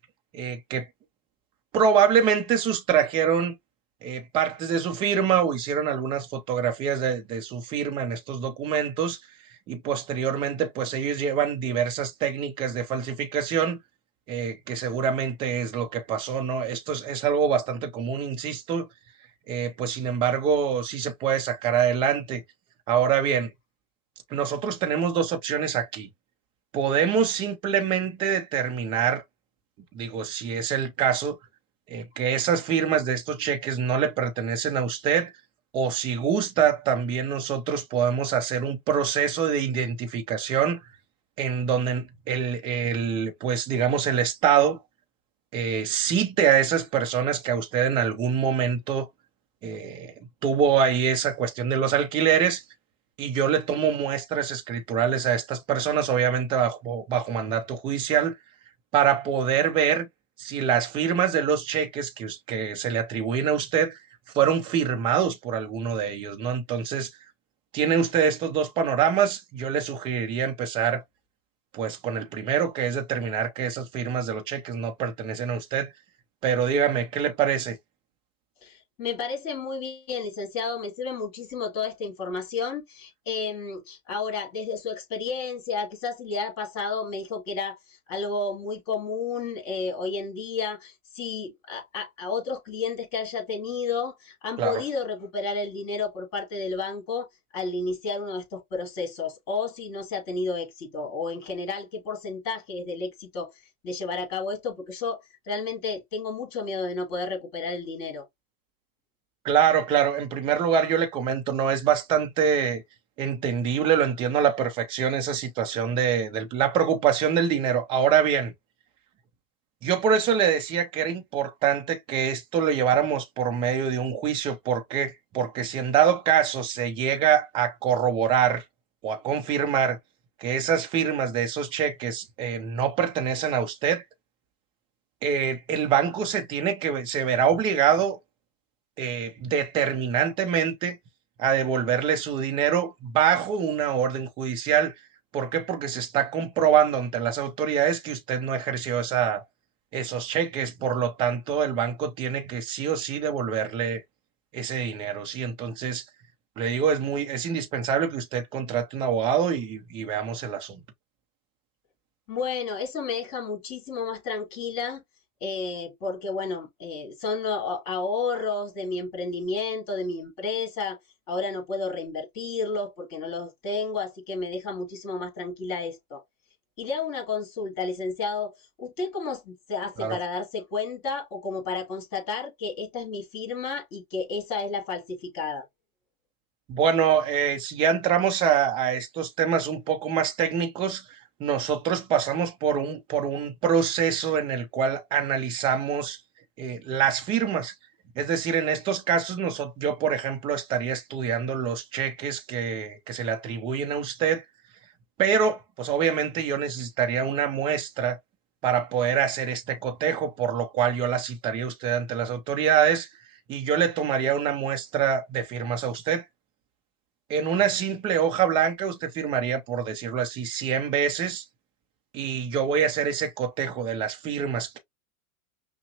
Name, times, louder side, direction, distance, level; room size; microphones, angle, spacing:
voice 1, 0.3-0.8 1.7-3.6 4.0-9.2 9.7-13.8 14.3-18.9 19.5-22.4 22.9-23.5 24.3-26.1 26.7-29.2 29.9-31.4 31.9-35.3 35.7-40.8 41.4-44.8 45.5-49.1 49.6-50.1 50.4-52.6 53.2-58.3 58.9-60.1 60.4-64.0 64.3-67.1 67.7-71.0 71.7-75.9 76.4-77.8 94.6-94.8 109.4-112.8 113.2-118.5 119.8-128.6 129.0-130.0 130.4-134.0 135.2-138.2 139.0-141.0 141.4-144.9 145.3-149.4 149.9-154.0 154.5-156.0 156.6-160.8 180.0-180.2 186.7-191.0 191.4-196.2 196.6-197.7 198.2-204.4 205.2-208.2 208.6-213.1 213.5-216.2 217.3-221.4 222.1-224.8, right 8 dB, 15° right, 0.4 m, -25 dB
voice 2, 78.6-97.3 97.5-103.5 103.8-108.3 162.3-165.0 165.4-171.0 171.3-176.2 176.8-185.7, left 4 dB, 35° left, 2.1 m, -31 dB
5.6 x 2.0 x 2.7 m
hypercardioid pair, 135°, 43 cm